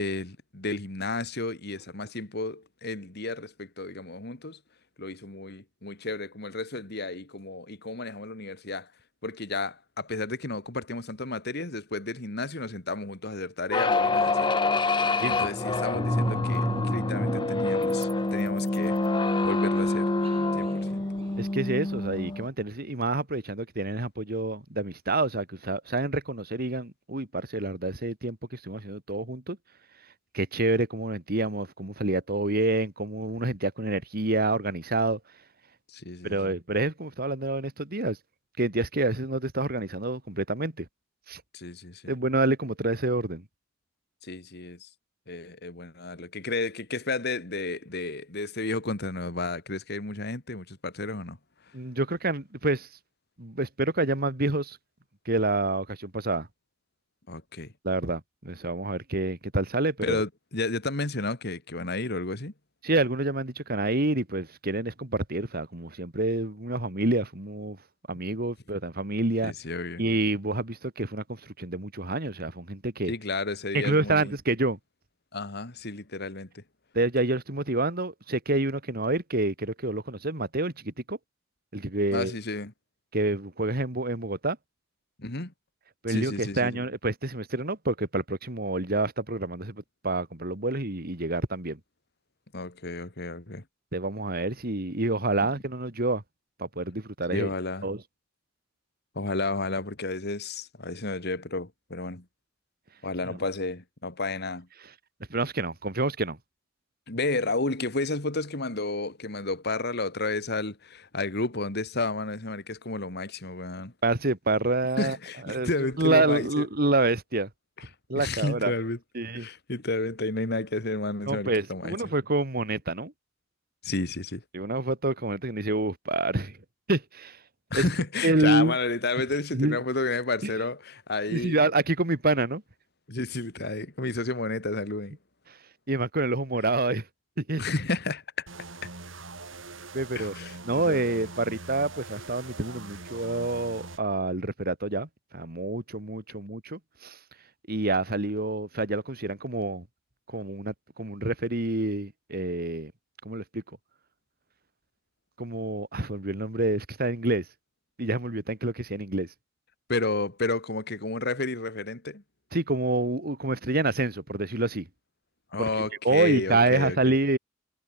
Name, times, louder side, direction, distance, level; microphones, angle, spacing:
voice 1, 0.0-4.6 5.0-8.9 9.2-14.5 15.2-19.0 19.4-20.1 20.5-21.0 35.9-36.6 41.5-42.1 44.2-44.9 45.3-51.4 57.3-57.7 60.0-62.5 69.4-70.0 73.1-74.3 75.3-76.6 82.1-82.7 85.2-85.5 86.1-86.8 92.5-93.6 95.4-95.5 97.3-97.9 99.1-102.2 103.0-104.7 107.1-113.9 115.0-116.7 118.1-119.0 119.3-122.1 123.8-124.4 127.7-131.6 133.1-135.2 137.6-138.5 138.8-138.9 140.1-141.0 159.9-162.2 165.5-167.0, left 3 dB, 55° left, 2.8 m, -31 dB
sound 1, 13.7-22.5, left 2 dB, 25° left, 0.9 m, -26 dB
sound 2, 15.9-18.1 18.4-21.8, equal, 30° right, 6.2 m, -33 dB
voice 2, 21.4-29.6 30.3-35.2 36.2-38.2 38.6-40.8 41.3-41.4 42.1-43.4 51.7-52.9 53.4-54.8 55.2-56.5 57.8-60.2 62.8-67.8 68.1-69.5 70.0-73.1 73.7-74.8 76.9-81.2 81.7-82.3 83.1-84.6 86.0-91.8 93.9-96.2 96.6-97.5 97.8-98.0 103.2-103.4 105.3-106.4 114.0-115.2 115.5-115.7 116.0-117.5 118.1-118.7 119.1-119.5 121.3-123.1 124.5-126.6 126.9-127.4 127.7-127.9 128.2-128.8 129.5-129.8 130.4-130.5 131.3-132.6 135.9-137.0 137.4-137.6 139.9-140.3 140.6-145.1 145.3-147.2 147.7-149.8 150.3-152.9 153.2-153.6 155.4-157.4 158.0-159.3 162.5-164.9 165.6-165.7 166.0-167.4, right 2 dB, 50° right, 3.4 m, -27 dB
sound 3, 138.5-144.0, right 3 dB, 70° right, 4.8 m, -42 dB
head